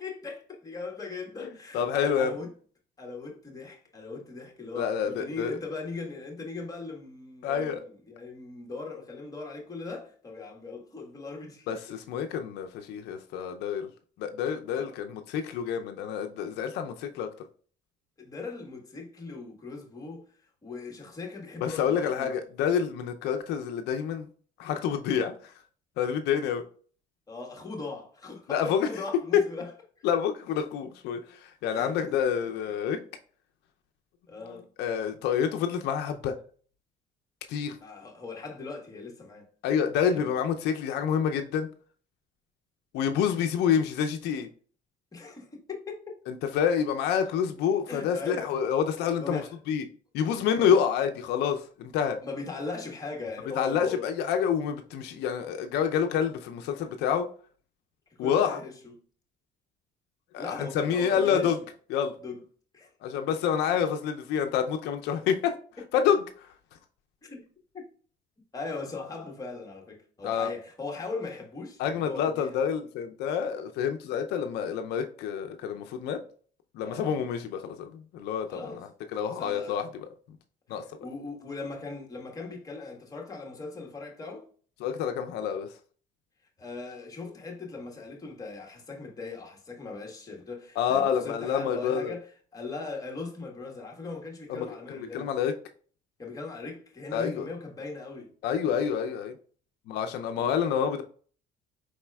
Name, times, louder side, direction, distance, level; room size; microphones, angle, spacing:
voice 1, 0.0-2.5 3.0-11.8 14.7-14.9 18.2-20.3 20.6-22.3 27.3-30.1 31.7-32.1 34.3-34.7 37.8-39.5 40.1-40.5 45.1-46.2 47.9-48.5 49.2-49.6 50.5-50.8 52.2-54.1 58.2-58.7 60.4-61.6 62.2-62.4 62.7-62.9 67.2-67.4 67.7-67.8 68.5-72.5 76.8-77.2 78.5-78.9 79.3-79.8 80.7-84.5 86.6-92.3 92.5-95.3 96.2-98.3 100.4-100.6, left 3 dB, 20° left, 1.4 m, -39 dB
voice 2, 1.7-2.3 4.8-5.6 7.4-7.8 11.7-13.9 14.2-17.3 21.6-24.3 24.6-25.5 26.0-26.6 28.5-28.9 30.0-33.0 34.4-36.3 37.5-37.8 39.6-41.7 42.9-44.5 46.3-49.4 49.7-49.9 50.1-52.2 53.6-57.3 58.2-58.6 60.3-61.6 61.9-62.1 63.0-65.5 65.9-66.2 70.2-70.5 71.8-76.2 76.7-80.1 80.7-80.8 84.8-85.7 90.8-92.2 94.5-94.7 94.9-95.5 97.1-97.5 98.4-99.3 99.9-101.0, left 8 dB, 85° left, 0.5 m, -28 dB
4.8 x 4.1 x 2.3 m
cardioid pair, 110°, 17 cm